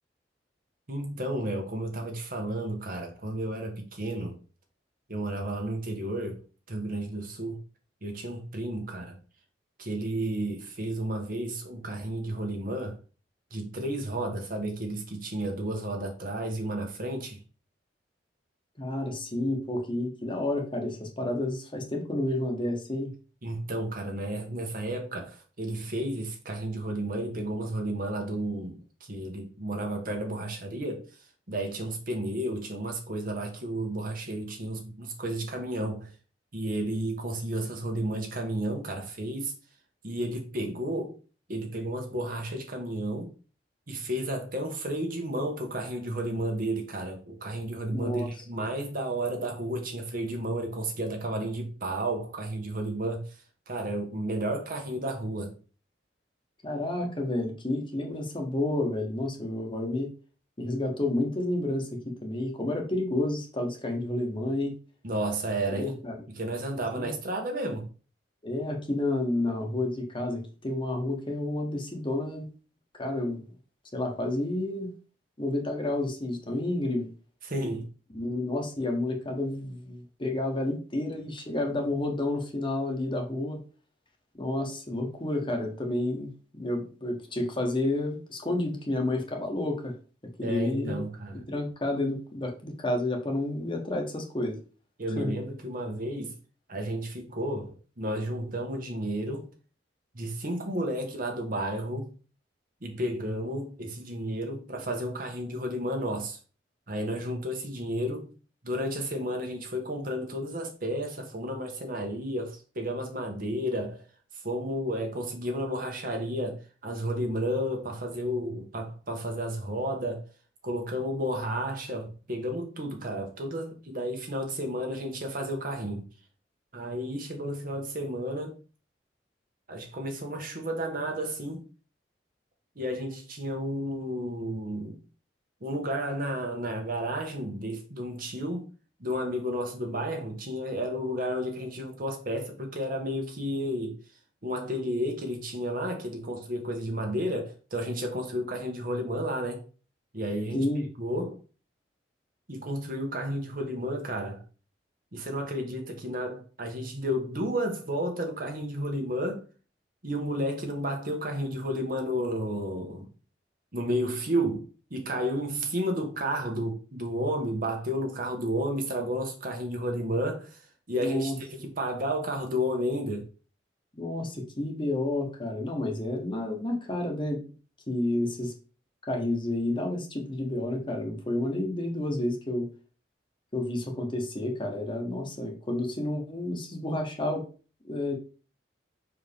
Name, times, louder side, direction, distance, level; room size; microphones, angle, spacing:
voice 1, 0.9-4.3 5.1-6.4 6.7-7.6 8.0-9.1 9.8-12.9 13.5-17.4 23.4-28.8 29.1-31.0 31.5-36.1 36.5-39.5 40.0-41.1 41.5-43.3 43.9-53.2 53.7-55.5 65.0-65.9 66.4-67.8 77.5-77.9 90.4-91.4 95.0-96.3 96.7-99.5 100.1-102.1 102.8-106.4 106.9-108.3 108.6-114.0 114.4-120.2 120.6-126.1 126.7-128.5 129.7-131.6 132.8-135.0 135.6-138.7 139.0-144.0 144.4-149.6 150.1-150.6 151.0-151.4 152.5-154.4 155.1-159.4 160.0-163.1 163.7-170.5 170.9-171.3 171.6-173.2, right 1 dB, 50° right, 1.4 m, -32 dB
voice 2, 18.8-23.1 47.9-48.3 56.6-60.1 60.6-64.7 65.7-66.1 66.9-67.1 68.4-72.5 73.0-73.5 73.9-74.9 75.4-77.1 78.1-83.6 84.3-89.9 90.4-91.0 91.3-94.6 95.1-95.3 150.5-150.9 151.2-151.3 171.0-171.4 174.0-177.4 177.9-178.5 179.0-182.7 183.5-187.4 187.9-188.1, left 1 dB, 30° left, 1.3 m, -30 dB
5.8 x 4.6 x 3.5 m
head